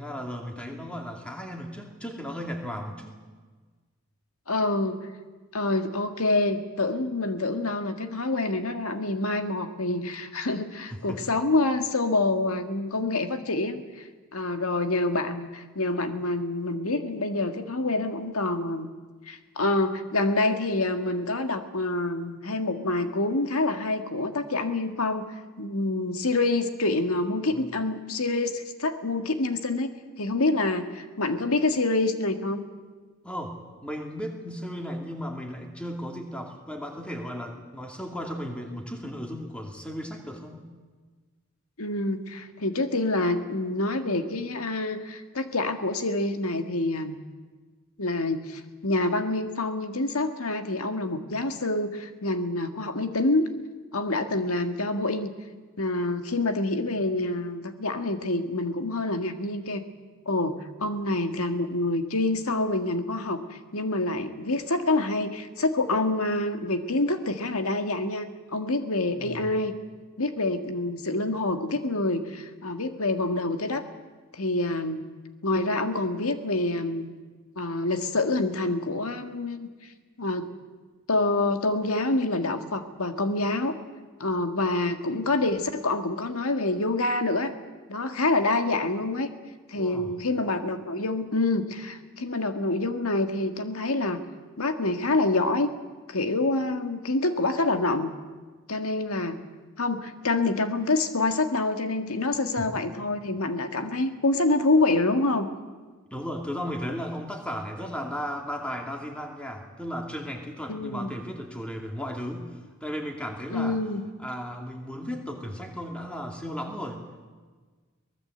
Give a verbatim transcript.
Ra là giờ mình thấy nó, gọi là, khá hay hơn được trước, trước thì nó hơi nhạt nhòa một chút. Ừ, ờ, ô tưởng mình tưởng đâu là cái thói quen này nó đã bị mai một vì cuộc sống ờ, xô bồ và công nghệ phát triển. À, rồi nhờ bạn nhờ mạnh mà mình biết bây giờ cái thói quen đó vẫn còn. Ờ, gần đây thì ờ, mình có đọc ờ, thêm một vài cuốn khá là hay của tác giả Nguyên Phong, ừm, series truyện uh, muôn kiếp um, series sách muôn kiếp nhân sinh ấy, thì không biết là Mạnh có biết cái series này không? Ồ, mình biết series này nhưng mà mình lại chưa có dịp đọc. Vậy bạn có thể, gọi là, nói sơ qua cho mình về một chút về nội dung của series sách được không? Ừm, thì trước tiên là nói về cái à, tác giả của series này thì à, là nhà văn Nguyên Phong, nhưng chính xác ra thì ông là một giáo sư ngành à, khoa học máy tính. Ông đã từng làm cho Boeing. À, khi mà tìm hiểu về nhà tác giả này thì mình cũng hơi là ngạc nhiên, kêu ồ, ông này là một người chuyên sâu về ngành khoa học nhưng mà lại viết sách rất là hay. Sách của ông à, về kiến thức thì khá là đa dạng nha. Ông viết về a i, viết về ừ, sự luân hồi của kiếp người, à, viết về vòng đời của trái đất. Thì à, ngoài ra ông còn viết về à, lịch sử hình thành của à, tô, tôn giáo như là đạo Phật và Công giáo. Ờ, và cũng có đề sách của ông cũng có nói về yoga nữa, đó khá là đa dạng luôn ấy. Thì Wow. khi mà bạn đọc nội dung ừ, khi mà đọc nội dung này thì trông thấy là bác này khá là giỏi, kiểu ờ, kiến thức của bác rất là rộng, cho nên là không, Trâm thì Trâm không thích spoil sách đâu, cho nên chỉ nói sơ sơ vậy thôi thì Mạnh đã cảm thấy cuốn sách nó thú vị rồi đúng không? Đúng rồi, thực ra mình thấy là ông tác giả này rất là đa đa tài, đa di năng nha, tức là chuyên ngành kỹ thuật nhưng mà có thể Ừ, viết được chủ đề về mọi thứ. Tại vì mình cảm thấy là ừ. à, mình muốn viết tập quyển sách thôi đã là siêu lắm rồi.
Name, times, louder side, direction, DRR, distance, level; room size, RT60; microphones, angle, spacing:
voice 1, 0.0-3.1 11.1-11.2 27.5-27.6 33.2-40.7 69.1-69.5 89.7-90.1 102.6-102.8 106.1-113.8 114.2-117.3, equal, 5° left, 2 dB, 2.5 m, -35 dB
voice 2, 4.5-5.1 5.5-18.9 19.3-25.3 25.6-29.9 30.2-32.7 41.8-47.2 48.0-53.5 53.9-55.3 55.8-59.8 60.3-69.8 70.2-73.8 74.3-75.0 75.4-77.1 77.6-79.7 80.2-80.5 81.1-83.8 84.2-87.5 87.9-89.3 89.7-94.2 94.6-95.7 96.1-98.1 98.7-99.4 99.8-105.5 110.7-111.2 113.5-114.0, left 2 dB, 75° left, 7 dB, 1.8 m, -27 dB
23.5 x 19.0 x 7.9 m, 1.4 s
head